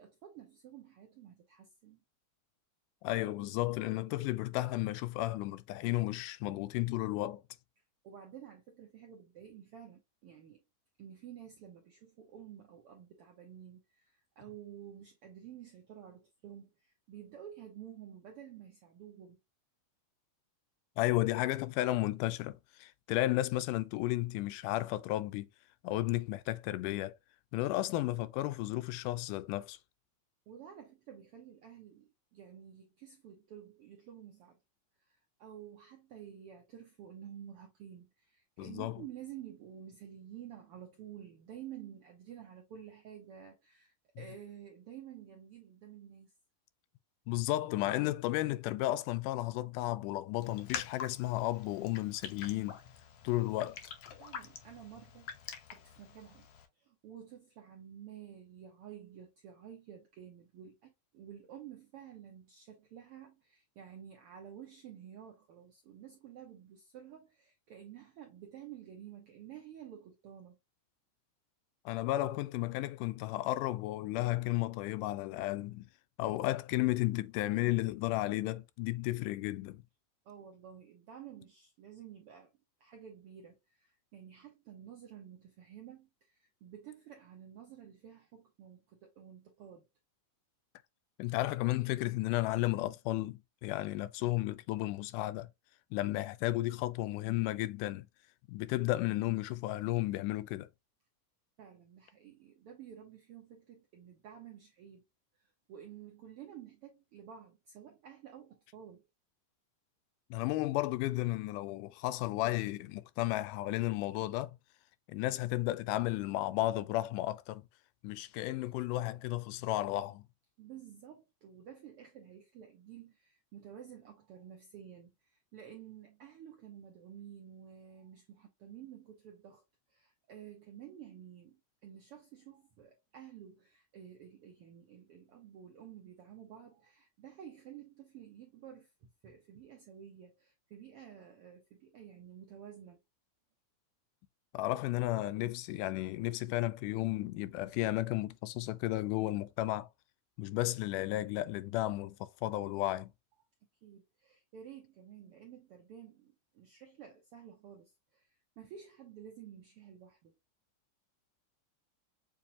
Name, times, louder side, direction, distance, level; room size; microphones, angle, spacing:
voice 1, 0.0-2.0 7.8-10.6 11.0-19.4 30.5-34.6 35.0-46.3 54.2-56.5 56.7-70.6 80.2-82.5 82.8-89.9 101.6-105.1 105.3-109.0 120.6-129.6 129.9-143.0 153.8-160.3, right 9 dB, 80° right, 1.3 m, -51 dB
voice 2, 3.0-7.4 21.0-25.5 25.8-27.2 27.5-29.8 38.6-39.0 47.3-52.8 53.2-53.8 71.9-75.9 76.2-79.8 91.2-95.5 95.9-98.1 98.5-100.7 110.3-114.6 115.1-117.6 118.0-120.2 144.5-149.9 150.4-153.1, left 17 dB, 85° left, 2.1 m, -33 dB
Raindrop, 50.4-56.7, left 7 dB, 70° left, 1.4 m, -46 dB
7.1 x 2.5 x 2.7 m
omnidirectional pair, 3.6 m